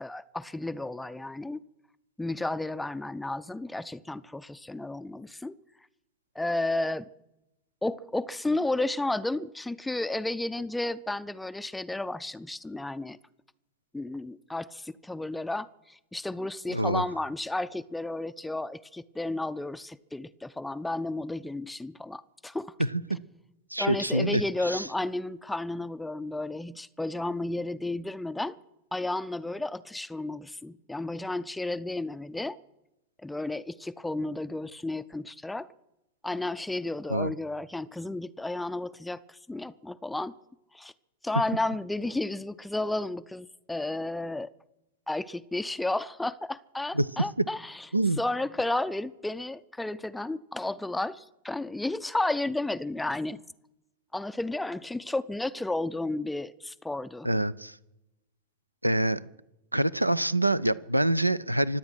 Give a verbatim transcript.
e, afilli bir olay yani. Mücadele vermen lazım. Gerçekten profesyonel olmalısın. Ee, o, o kısımda uğraşamadım. Çünkü eve gelince ben de böyle şeylere başlamıştım yani hmm, artistik tavırlara. İşte Bruce Lee falan Hmm. varmış. Erkeklere öğretiyor. Etiketlerini alıyoruz hep birlikte falan. Ben de moda girmişim falan. Sonra neyse Çok eve iyi. geliyorum. Annemin karnına vuruyorum böyle. Hiç bacağımı yere değdirmeden ayağınla böyle atış vurmalısın. Yani bacağın hiç yere değmemeli. E, Böyle iki kolunu da göğsüne yakın tutarak. Annem şey diyordu örgü Hmm. örerken. Kızım git ayağına batacak kızım yapma falan. Sonra annem dedi ki biz bu kızı alalım. Bu kız eee, erkekleşiyor. Sonra karar verip beni karateden aldılar. Ben hiç hayır demedim yani. Anlatabiliyor muyum? Çünkü çok nötr olduğum bir spordu. Evet. Ee, Karate aslında ya bence her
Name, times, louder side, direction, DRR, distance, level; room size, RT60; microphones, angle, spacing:
voice 1, 0.0-1.6 2.2-5.6 6.4-7.1 7.8-13.2 13.9-22.7 23.8-28.5 28.9-32.6 33.2-35.7 36.2-40.4 40.7-40.9 41.2-44.5 45.1-47.9 48.2-53.4 54.1-57.3, left 2 dB, 5° left, 13 dB, 0.5 m, -32 dB
voice 2, 16.7-17.0 22.8-23.0 23.7-24.9 37.1-37.3 46.9-47.1 47.9-48.2 57.2-57.7 58.8-59.3 59.7-61.8, right 1 dB, 85° right, 18 dB, 0.5 m, -26 dB
25.5 x 8.6 x 6.1 m, 0.90 s
figure-of-eight pair, 90°, 0 cm